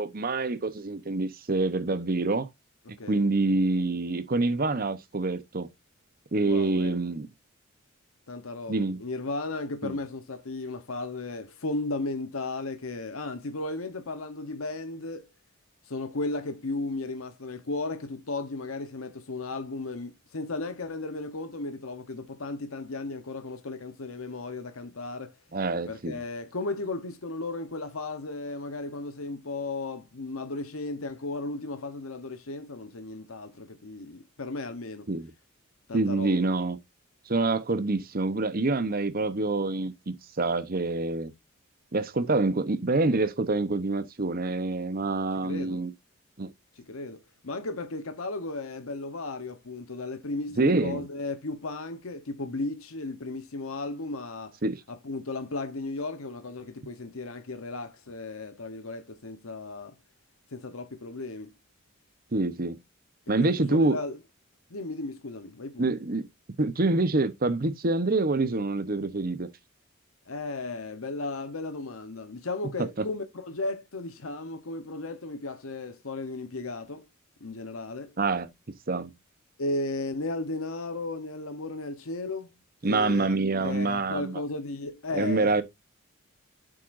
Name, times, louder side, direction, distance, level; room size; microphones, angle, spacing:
voice 1, 0.0-2.5 3.1-5.7 6.3-7.3 8.7-9.0 9.8-9.9 25.5-26.2 35.1-35.3 35.9-36.8 37.3-41.3 41.9-45.9 46.4-46.5 50.6-51.0 54.6-54.8 62.3-62.8 63.3-64.0 65.8-66.3 66.6-69.5 78.2-78.5 78.9-79.1 82.8-84.4 85.1-85.6, right 2 dB, 45° right, 0.9 m, -26 dB
voice 2, 2.9-3.3 6.4-6.9 8.3-15.3 15.8-25.4 25.9-35.1 35.9-36.5 45.4-45.8 46.7-47.2 47.4-54.6 54.9-60.0 60.5-61.5 63.4-64.2 64.7-65.9 70.3-77.1 77.4-78.1 79.6-82.5 82.8-83.4 83.6-85.6, left 2 dB, 80° left, 1.0 m, -35 dB
7.8 x 7.7 x 2.6 m
head